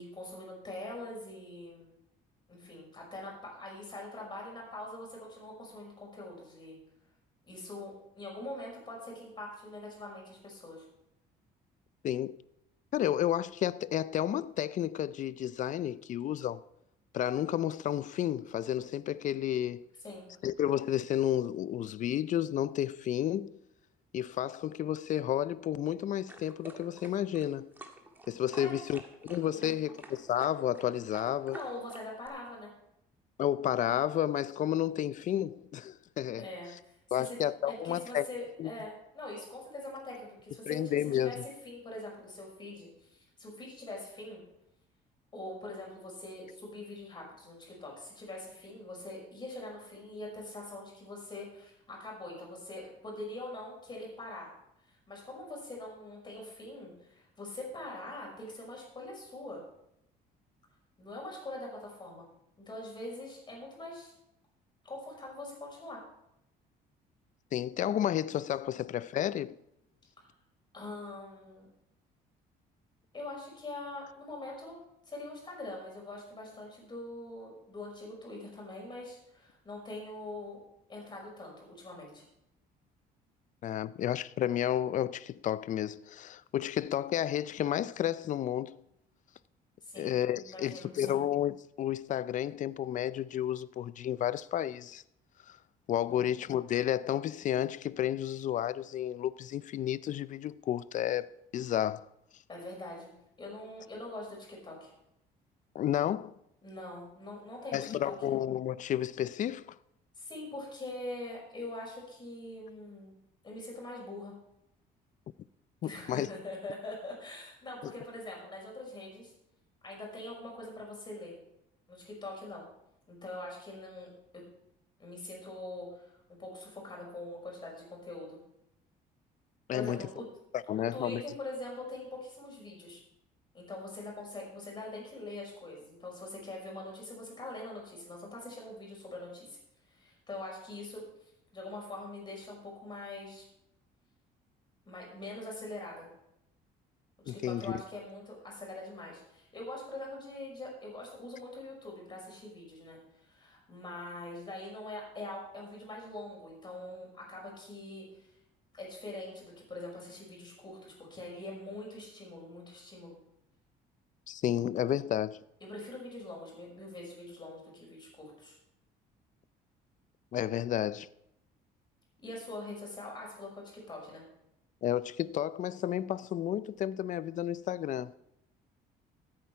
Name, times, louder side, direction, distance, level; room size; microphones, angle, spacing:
voice 1, 0.0-1.9 2.5-6.8 7.5-10.8 20.0-20.3 28.5-28.8 29.5-29.9 31.5-32.7 36.4-37.0 37.3-40.8 41.1-44.4 45.3-54.5 54.9-59.6 61.0-62.3 62.6-64.1 64.8-66.0 70.2-70.3 70.7-71.7 73.1-74.8 75.1-80.6 80.9-82.2 89.8-90.2 90.4-91.2 96.1-96.3 102.5-103.1 103.4-104.9 106.6-108.1 110.2-113.1 113.4-114.4 115.8-119.3 119.8-121.3 121.9-122.6 123.1-124.4 125.0-126.1 126.4-128.4 129.7-130.2 130.8-133.0 133.5-139.6 139.9-143.4 144.9-146.1 147.2-158.3 158.7-163.2 165.6-168.6 172.2-174.3, left 2 dB, 25° left, 5.6 m, -43 dB
voice 2, 12.0-12.4 12.9-16.6 17.1-19.9 20.4-23.5 24.1-27.7 28.3-31.6 33.4-36.4 37.1-38.3 38.6-38.7 40.7-41.4 67.5-69.6 83.6-88.8 90.0-95.0 95.5-95.6 95.9-102.1 105.7-106.3 107.7-109.7 115.8-116.3 117.8-117.9 129.7-130.1 130.5-131.2 147.3-147.8 164.3-165.4 170.3-171.1 174.8-178.1, left 11 dB, 50° left, 0.5 m, -31 dB
sound 1, 26.3-32.3, right 1 dB, 10° right, 1.7 m, -49 dB
14.0 x 8.8 x 4.7 m
cardioid pair, 110°, 17 cm